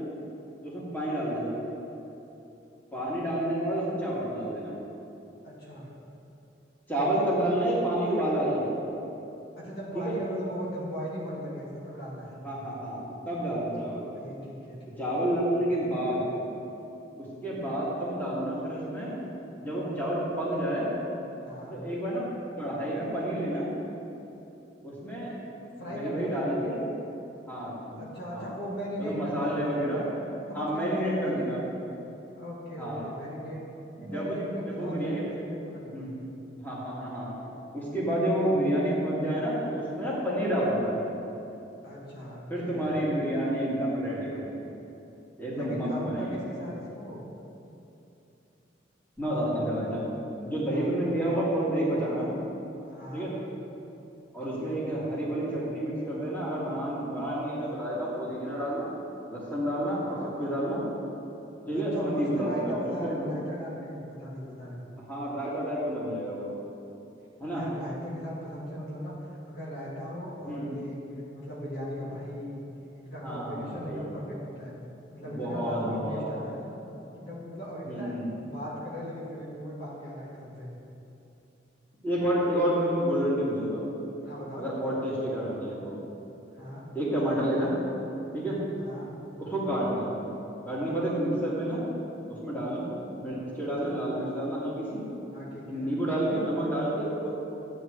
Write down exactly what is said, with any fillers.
तो उसमें पानी डाल देना, पानी डालने के बाद उसमें चावल डाल देना। अच्छा, चावल कब डालना है? पानी उबाला है। अच्छा, जब पानी जब बॉइलिंग होने लगे तब डालना है? हाँ हाँ हाँ, तब डालना चावल। ठीक है। चावल डालने के बाद उसके बाद तुम डालना फिर उसमें, जब चावल पक जाए तो एक बार ना कढ़ाई में पनीर लेना, उसमें फ्राई डालेंगे। हाँ अच्छा अच्छा, वो मैरिनेट मसाले वगैरह, हाँ मैरिनेट कर देना। ओके हाँ, जब जब वो बिरयानी, हाँ हाँ हाँ हाँ, उसके बाद जब वो बिरयानी पक जाए ना उसमें ना पनीर डालना। अच्छा, फिर तुम्हारी बिरयानी एकदम रेडी है, एकदम मस्त बनेगी। ना ज़्यादा जो दही में दिया हुआ वो दही बचाना, ठीक है। और उसमें एक हरी वाली चटनी मिक्स कर देना। अगर बनान बनानी है तो बताएगा, पुदीना डालना, लहसुन डालना, सब कुछ डालना, ठीक है। हाँ रायता टाइप का बन जाएगा वो, है ना। रायते के साथ कसम से मतलब ना, अगर रायता हो मतलब बिरयानी का भाई इनका कॉम्बिनेशन एकदम परफेक्ट होता है। मतलब बहुत टेस्ट आता है जब मतलब इतना बात कर रहे हैं लेकिन मेरे मुंह में पानी आ रहा है कसम से। एक और एक और मैं गोल्डन टिप दूंगा, अगर बहुत टेस्टी करनी है तो एक टमाटर लेना, ठीक है, उसको काट देना। काटने के बाद मिक्सर में ना उसमें डालना, मिर्च डालना, लाल मिर्च डालना हल्की सी, नींबू डाल के, नमक डाल के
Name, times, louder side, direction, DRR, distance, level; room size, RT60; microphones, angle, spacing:
voice 1, 0.6-1.5 2.9-4.7 6.9-8.7 9.9-10.2 12.4-14.1 15.0-16.3 17.2-19.1 19.6-20.9 21.7-22.3 22.6-23.7 24.8-25.3 25.8-26.8 27.5-28.0 28.3-28.5 29.0-30.0 30.5-31.6 32.8-33.1 34.0-34.4 34.6-35.2 35.8-36.1 36.6-37.4 37.7-41.1 42.5-44.5 45.4-46.4 49.2-50.1 50.4-52.3 53.1-53.3 54.3-58.9 59.3-60.8 61.7-62.7 63.0-63.3 65.0-66.5 67.4-67.6 70.4-70.7 73.2-74.1 75.2-76.2 77.9-78.3 82.0-83.8 84.6-86.0 86.9-87.7 88.3-88.6 89.4-90.1 90.6-91.8 92.3-92.9 93.2-95.0 95.7-97.3, right 1 dB, 10° left, -8 dB, 2.7 m, -29 dB
voice 2, 5.4-5.9 9.6-12.4 14.2-15.2 21.4-21.8 25.8-26.3 28.0-30.0 30.5-31.7 32.3-33.6 34.0-36.1 41.8-42.9 45.5-47.2 50.7-51.0 52.8-53.3 54.4-54.8 61.7-64.8 67.5-69.2 69.5-71.0 71.3-72.6 73.0-74.8 75.1-76.8 77.1-78.1 78.4-80.7 84.2-84.7 86.6-86.9 88.8-89.1 95.3-95.9, equal, 55° left, -7 dB, 2.4 m, -38 dB
15.0 x 9.8 x 3.3 m, 2.8 s
head